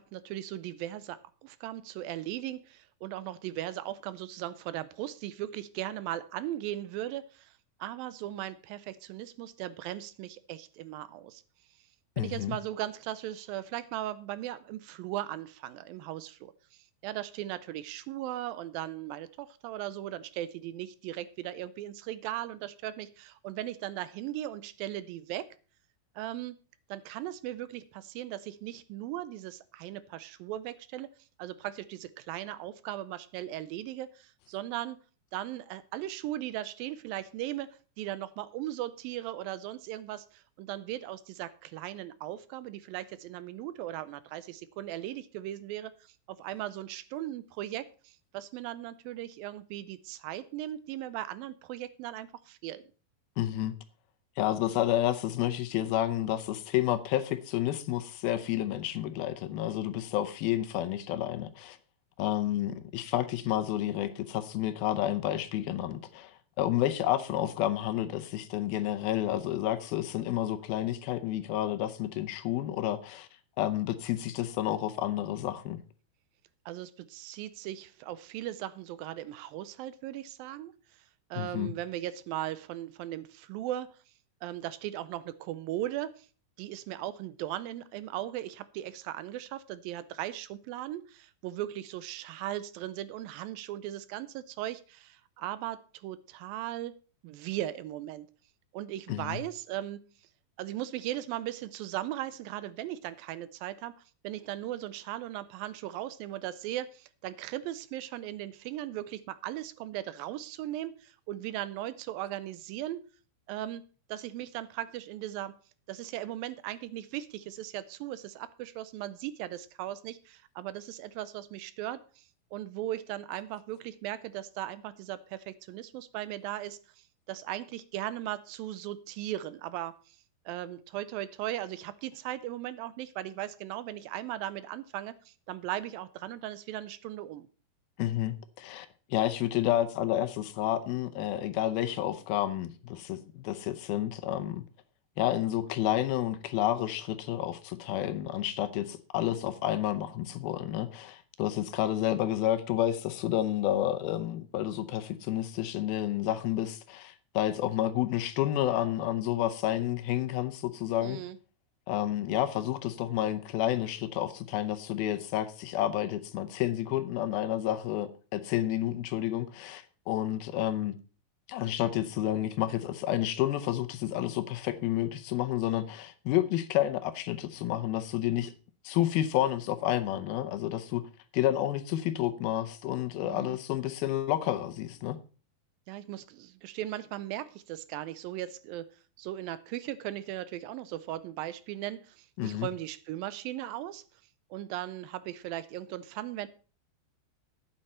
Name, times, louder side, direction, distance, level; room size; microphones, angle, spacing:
voice 1, 0.0-7.5 7.8-11.4 12.2-25.5 26.2-26.6 26.9-31.1 31.4-35.0 35.3-37.7 38.0-52.8 76.7-80.7 81.3-83.9 84.4-86.3 86.6-96.9 97.2-98.3 98.7-100.1 100.6-103.9 104.2-113.1 113.5-115.5 115.9-130.2 130.5-137.5 161.0-161.4 183.2-183.6 185.9-188.9 189.2-194.0 194.5-196.5, right 13 dB, 80° right, 2.3 m, -38 dB
voice 2, 12.2-12.6 53.4-53.7 54.4-61.8 62.2-66.3 66.6-73.3 73.6-75.8 81.4-81.7 99.1-99.4 138.0-144.6 145.2-161.2 161.9-171.0 171.5-178.5 178.8-181.0 181.3-185.2 192.4-192.7, left 13 dB, 80° left, 2.7 m, -30 dB
11.5 x 9.0 x 4.3 m
omnidirectional pair, 4.3 m